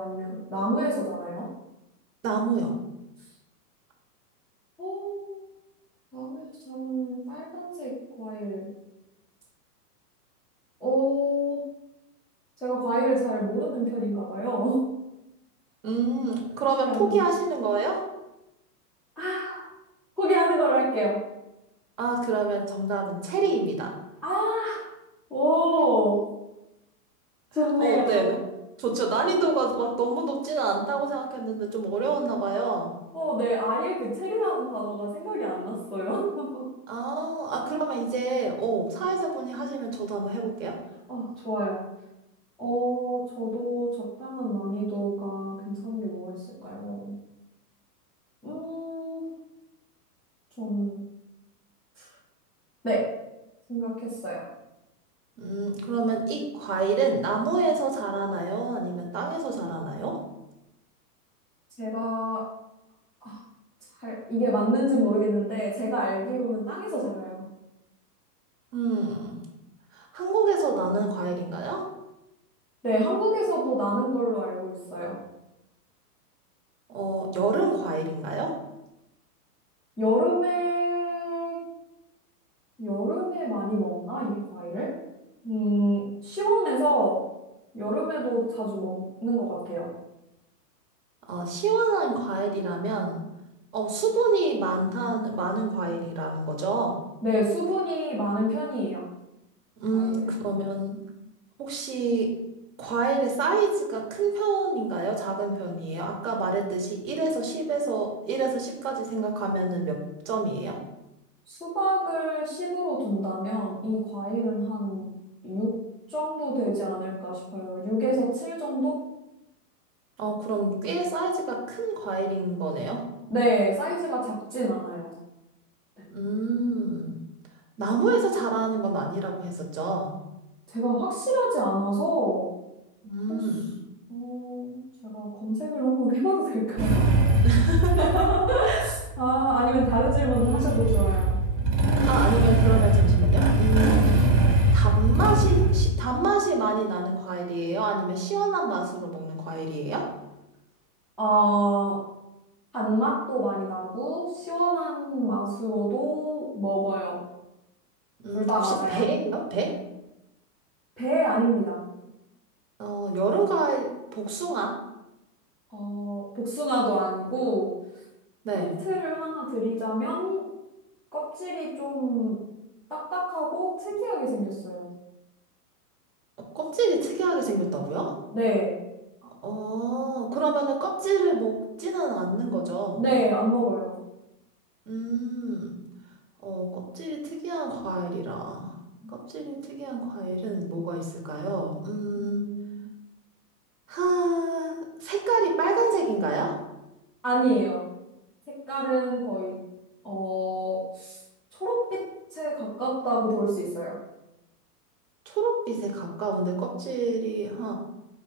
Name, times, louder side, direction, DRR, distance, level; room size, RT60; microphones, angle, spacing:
voice 1, 0.0-1.4 4.8-5.4 6.1-7.9 8.2-8.7 10.8-11.6 12.6-14.8 16.7-17.2 19.2-19.7 20.2-21.2 24.2-24.9 25.3-26.2 27.5-28.3 33.1-36.7 37.1-37.2 41.1-41.8 42.6-46.4 46.6-47.1 48.4-49.2 50.6-50.9 52.0-52.1 52.8-53.0 53.7-54.4 61.8-62.4 63.2-63.4 64.0-67.4 72.8-75.1 80.0-81.6 82.8-84.9 85.4-87.2 87.7-89.9 97.2-99.0 99.9-100.3 111.5-115.1 115.4-115.7 116.1-118.9 123.3-125.1 127.8-127.9 130.7-132.5 133.3-133.4 134.1-137.0 138.0-141.4 143.9-144.0 151.2-152.0 152.7-157.2 158.3-159.1 161.0-161.8 165.7-167.7 168.5-170.4 171.1-172.4 172.9-174.8 178.3-178.7 182.9-184.0 189.0-189.1 192.2-192.9 197.2-197.8 198.7-199.5 200.0-201.2 201.5-202.0 202.3-203.9, right 1 dB, ahead, -12 dB, 0.5 m, -27 dB
voice 2, 2.2-2.7 15.8-18.0 22.0-23.9 27.8-28.4 28.8-32.9 36.9-40.8 55.4-60.2 68.7-69.4 70.0-71.9 76.9-78.6 91.3-93.2 93.7-97.0 99.8-101.0 101.6-102.3 102.8-110.8 120.2-123.1 126.1-127.2 127.8-130.1 133.0-133.8 137.4-138.1 138.6-138.9 142.0-144.2 144.7-150.1 158.2-159.7 162.8-164.8 168.4-168.7 176.5-178.1 179.2-183.0 184.9-185.8 186.4-188.7 189.1-192.5 193.9-196.6 205.2-207.7, right 3 dB, 55° right, 3 dB, 1.5 m, -27 dB
Motorcycle / Engine starting, 136.8-145.9, right 2 dB, 75° right, 1.6 m, -21 dB
4.6 x 4.4 x 5.1 m, 0.90 s
hypercardioid pair, 150°, 48 cm